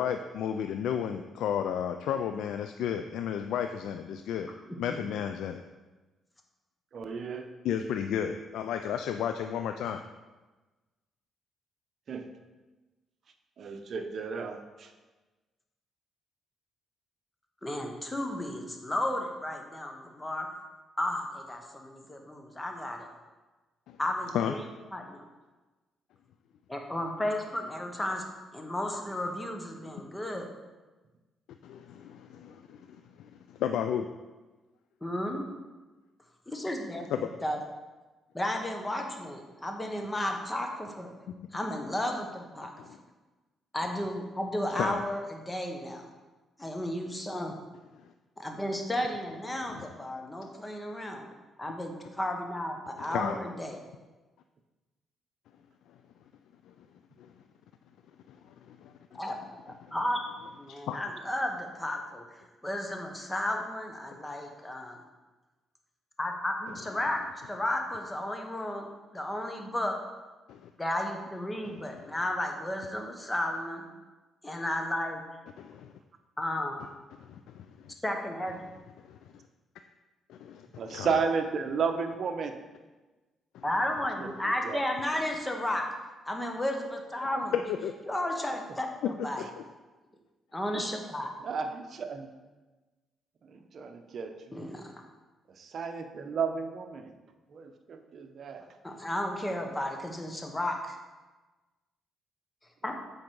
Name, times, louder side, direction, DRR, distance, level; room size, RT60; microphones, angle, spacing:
voice 1, 0.0-4.5 4.8-5.6 7.6-10.0 23.9-24.0 24.3-24.5 31.6-32.9 33.2-33.3 33.6-34.1 37.1-37.3 42.8-43.0 44.7-45.0 49.7-49.8 53.0-53.4 57.2-57.3 58.3-58.4 58.7-59.2 59.8-59.9 60.9-61.0 70.5-70.7 71.9-72.0 75.6-75.9 77.2-77.9 79.1-79.2 80.3-81.2 83.5-83.6 87.5-87.9 89.0-89.1 89.4-89.5, left 9 dB, 85° left, 7 dB, 0.3 m, -33 dB
voice 2, 4.7-5.0 17.6-20.5 21.0-23.1 24.0-24.6 24.9-25.2 26.7-28.2 28.5-30.5 35.0-35.4 36.5-37.1 37.4-37.6 38.3-41.1 41.5-42.7 43.7-46.1 46.6-47.5 48.4-51.2 51.6-53.8 59.1-59.4 59.6-60.3 60.6-65.0 66.2-67.2 67.5-68.9 69.1-70.0 70.8-73.8 74.4-75.2 76.4-76.9 78.0-78.7 83.6-85.9 86.3-87.5 88.1-89.5 90.5-91.3 94.5-95.0 98.8-101.0 102.8-102.9, left 1 dB, 15° left, 3 dB, 1.1 m, -33 dB
voice 3, 6.9-7.5 12.1-12.3 13.6-14.9 80.8-82.6 84.2-84.8 91.4-92.3 93.4-94.6 95.5-97.1 97.5-98.7, right 5 dB, 55° right, 7 dB, 0.8 m, -33 dB
7.4 x 4.8 x 4.6 m, 1.2 s
cardioid pair, 90°, 0 cm